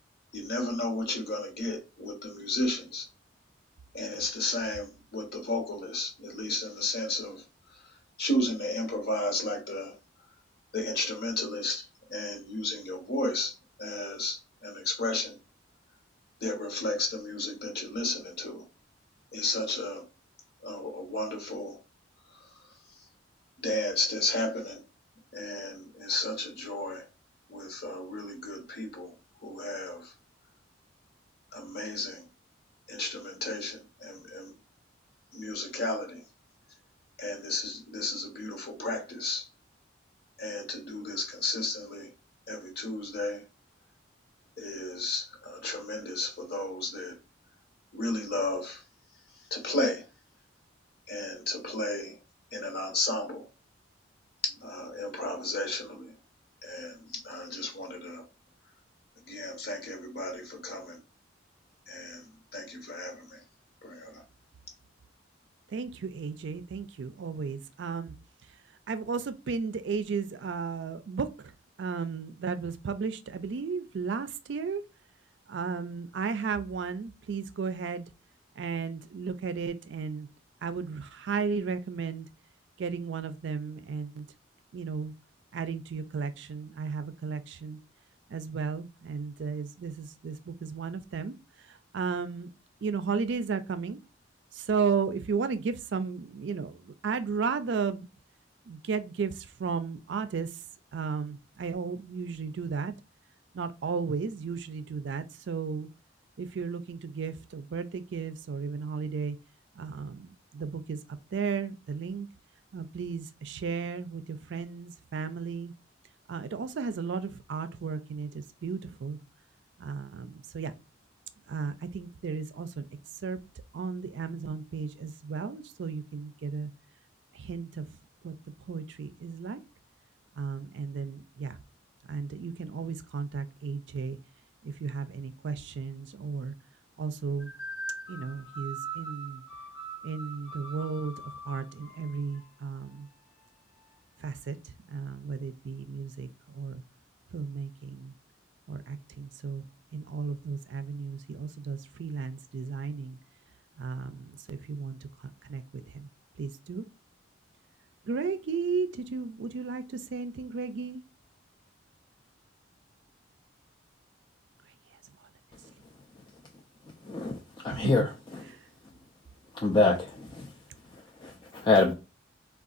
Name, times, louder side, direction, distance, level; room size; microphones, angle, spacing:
voice 1, 0.3-3.1 3.9-7.4 7.7-7.8 8.2-9.9 10.7-15.4 16.4-18.7 19.3-20.0 20.6-21.8 22.3-22.4 23.6-24.8 25.3-27.1 27.5-29.1 29.4-30.1 31.5-32.3 32.9-34.5 35.3-36.2 37.2-39.5 40.4-42.1 42.5-43.4 44.6-47.1 47.9-48.8 49.5-50.1 51.1-52.2 52.5-53.5 54.6-56.1 56.6-58.2 59.2-61.0 61.9-63.4 63.8-64.2, left 2 dB, 55° left, 1.0 m, -33 dB
voice 2, 65.7-68.1 68.9-71.3 71.8-74.8 75.5-78.1 78.6-80.3 80.6-82.3 82.8-84.3 84.7-85.1 85.5-87.8 88.3-91.3 91.7-92.5 92.8-94.0 94.5-98.1 98.7-100.5 100.9-102.9 103.5-105.9 106.4-109.4 109.8-111.0 111.3-112.3 112.7-115.7 116.3-119.2 119.8-120.7 121.5-122.9 123.2-123.4 123.7-126.7 127.3-127.9 128.2-128.3 128.7-129.6 130.4-131.6 132.1-134.2 134.6-136.5 137.0-137.5 138.1-139.4 140.0-141.1 141.5-143.1 144.2-144.6 144.9-146.8 147.3-148.1 148.7-149.7 149.9-153.2 153.8-155.1 155.4-156.1 156.4-156.9 158.0-161.0 167.7-168.1 168.5-168.6, right 5 dB, 65° right, 0.4 m, -34 dB
Fairy creepy sound, 137.4-142.5, right 3 dB, 85° left, 0.8 m, -41 dB
voice 3, 167.1-167.4 167.6-168.1 169.6-170.4 171.2-171.9, left 2 dB, 25° left, 0.3 m, -25 dB
3.6 x 2.3 x 2.4 m
head